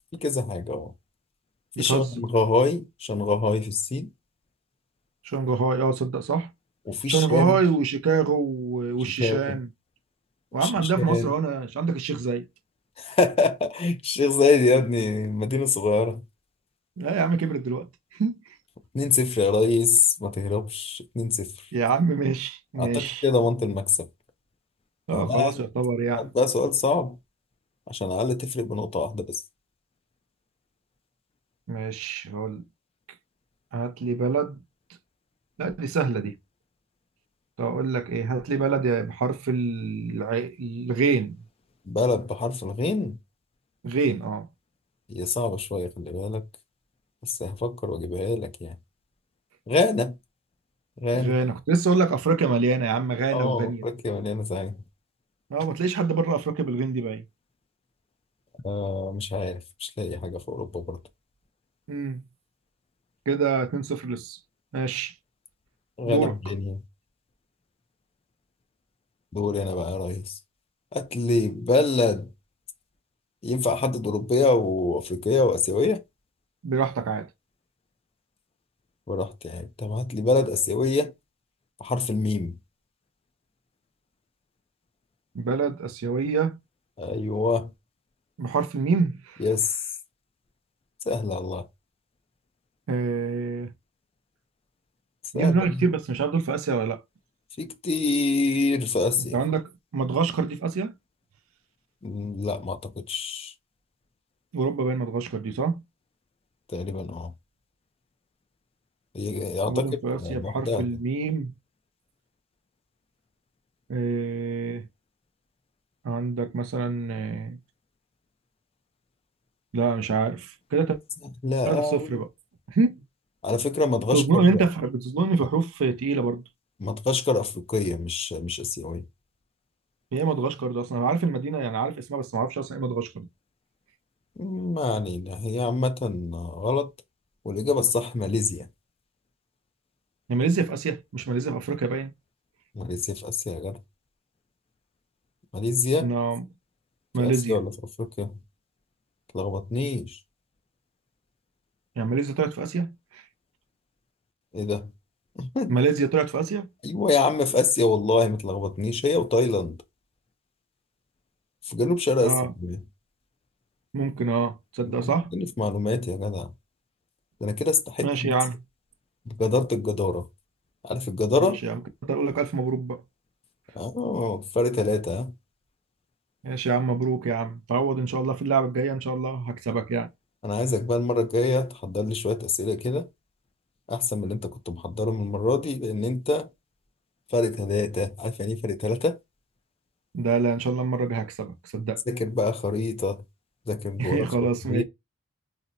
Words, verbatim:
في كذا حاجة اه. في بتهزر. شنغهاي، شنغهاي في الصين. شنغهاي، اه صدق صح. وفي شنغهاي الشام. وشيكاغو و- شيكاغو. والشيشان. وعم عندنا في مصر شيشان. هنا مش عندك الشيخ زايد؟ الشيخ زايد يا ابني مدينة صغيرة. لا يا عم كبرت دلوقتي. اتنين صفر يا ريس، ما تهربش. اتنين صفر. يا عم ماشي أعتقد كده ماشي. ضمنت المكسب. اه خلاص لا. يعتبر هات يعني. بقى سؤال صعب عشان على الأقل تفرق بنقطة واحدة بس. ماشي هقول. هات لي بلد. لا دي سهلة دي. طب اقول لك ايه، هات لي بلد يا بحرف الع... الغين. بلد بحرف الغين. غين اه. هي صعبة شوية خلي بالك، بس هفكر وأجيبها لك يعني. غانا. غانا. غانا، كنت لسه اقول لك افريقيا مليانة يا عم غانا اه وغينيا. أفريقيا مليانة زعيم. اه ما تلاقيش حد بره افريقيا بالغين دي باين. آه مش عارف، مش لاقي حاجة في أوروبا برضه. امم كده اتنين صفر لسه. ماشي. غانا دورك. وكينيا. دوري أنا بقى يا ريس. هات لي بلد ينفع أحدد أوروبية وأفريقية وآسيوية. براحتك عادي. ورحت يعني. طب هات لي بلد آسيوية بحرف الميم. بلد اسيوية أيوه. بحرف الميم. يس. سهلة والله. آه... في سهلة. منها كتير بس مش عارف دول في اسيا ولا لا. في كتير في انت آسيا. عندك مدغشقر دي في اسيا. مم، لا ما أعتقدش. اوروبا باين مدغشقر دي صح. تقريبا اه. هي- مدن أعتقد في اسيا بحرف لوحدها. الميم. آه... عندك مثلا آه... لا مش عارف كده. تلاتة لا. صفر بقى. على فكرة مدغشقر. بتظنني انت في بتظنني في حروف تقيلة برضه. مدغشقر أفريقية مش مش آسيوية. هي مدغشقر ده اصلا انا عارف المدينة يعني عارف اسمها بس ما اعرفش اصلا ايه مدغشقر. ما علينا، هي عامة غلط. والإجابة الصح ماليزيا. هي ماليزيا في اسيا مش ماليزيا في افريقيا باين. ماليزيا في آسيا يا جدع. ماليزيا انا في آسيا ماليزيا. ولا في أفريقيا؟ متلخبطنيش. يعني ماليزيا طلعت في اسيا. إيه ده؟ ماليزيا طلعت في اسيا. أيوة يا عم في آسيا والله، متلخبطنيش. هي وتايلاند في جنوب شرق آسيا اه كمان. ممكن اه تصدق صح. إني في معلوماتي يا جدع. ده أنا كده استحق ماشي يا المكسب. عم. جدارة الجدارة. عارف الجدارة؟ ماشي يا عم كنت اقول لك الف مبروك بقى. آه فرق ثلاثة ها؟ ماشي يا عم مبروك يا عم تعوض ان شاء الله في اللعبة الجاية ان شاء الله هكسبك يعني. أنا عايزك بقى المرة الجاية تحضر لي شوية أسئلة كده أحسن من اللي أنت كنت محضرهم المرة دي، لأن أنت فرق ثلاثة. عارف يعني إيه فرق ثلاثة؟ ده لا ان شاء الله المرة الجاية هكسبك صدق. ذاكر بقى خريطة. ذاكر جغرافيا خلاص. الخريطة.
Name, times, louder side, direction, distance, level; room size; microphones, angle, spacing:
voice 1, 0.2-0.9 1.8-4.1 6.9-7.6 9.2-9.6 10.6-11.3 13.0-16.2 18.9-21.5 22.8-24.1 25.1-25.5 26.1-27.2 27.9-29.4 41.9-43.2 45.1-46.4 47.3-48.8 49.7-50.1 51.0-51.3 53.3-54.8 58.6-61.0 66.0-66.8 69.3-70.4 70.9-72.3 73.4-76.0 79.1-81.1 81.8-82.5 87.0-87.7 89.4-89.7 91.1-91.7 95.3-95.6 97.6-99.4 102.0-103.5 106.7-107.3 109.1-110.9 121.4-122.2 123.4-124.6 126.8-129.0 134.4-136.9 137.4-138.7 142.8-143.8 145.5-146.1 147.2-147.7 148.0-148.3 149.3-150.2 154.5-154.9 155.4-155.7 156.8-159.8 161.7-162.8 165.0-166.5 167.4-168.3 169.3-170.2 170.8-171.6 173.8-175.3 180.4-183.1 183.9-186.5 187.3-189.2 192.1-193.2 193.7-194.3 194.7-194.8, left 3 dB, 30° left, 0.3 m, -25 dB
voice 2, 1.8-2.2 5.2-6.5 7.1-9.7 10.5-12.4 17.0-17.9 18.2-18.4 21.7-23.2 25.1-26.3 31.7-32.6 33.7-34.6 35.6-36.3 37.6-41.4 43.8-44.5 51.1-53.8 55.5-57.2 61.9-62.2 63.3-64.4 64.7-65.1 66.1-66.3 76.6-77.3 85.3-86.6 88.4-89.4 92.9-93.7 95.3-97.0 99.3-100.9 104.5-105.8 109.7-111.5 113.9-114.9 116.0-117.6 119.7-121.0 121.6-122.3 122.7-122.9 124.1-126.4 130.1-133.3 140.3-142.1 146.0-146.4 147.1-147.6 152.0-152.9 155.7-156.7 162.2-162.5 163.9-165.3 168.0-168.6 171.4-173.0 176.4-180.1 190.1-192.0 194.0-194.8, right 5 dB, 90° right, 0.4 m, -25 dB
4.1 x 2.0 x 2.5 m
head